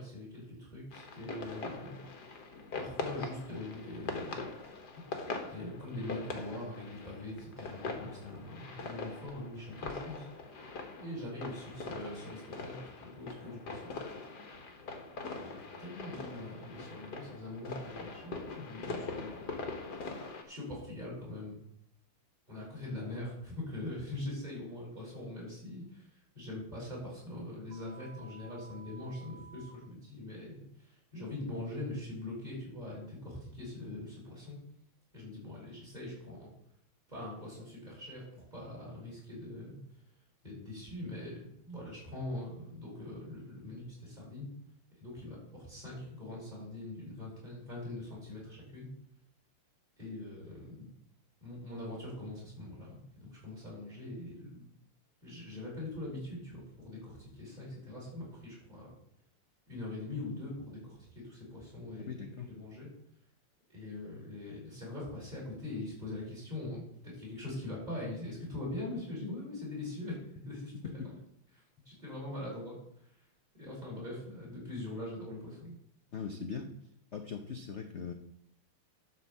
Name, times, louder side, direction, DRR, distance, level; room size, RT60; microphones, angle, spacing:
voice 1, 0.0-2.1 2.8-4.4 5.4-10.3 10.9-14.0 15.4-19.5 20.4-21.6 22.5-26.1 26.3-34.6 35.1-36.5 37.1-39.8 40.4-44.5 45.0-48.9 50.0-50.9 51.4-54.7 55.2-58.9 59.7-62.9 63.7-70.2 70.5-70.8 71.0-71.1 71.9-72.8 73.5-75.8, left 2 dB, 20° right, -5 dB, 5.4 m, -42 dB
sound 1, 0.9-20.4, left 4 dB, 50° left, 1.8 m, -42 dB
sound 2, 27.7-29.7, right 4 dB, 55° right, 2.9 m, -54 dB
voice 2, 62.1-62.5 70.8-70.9 76.1-76.7 77.1-78.1, left 6 dB, 85° left, 5 dB, 0.6 m, -40 dB
11.5 x 4.5 x 7.2 m, 0.72 s
omnidirectional pair, 2.4 m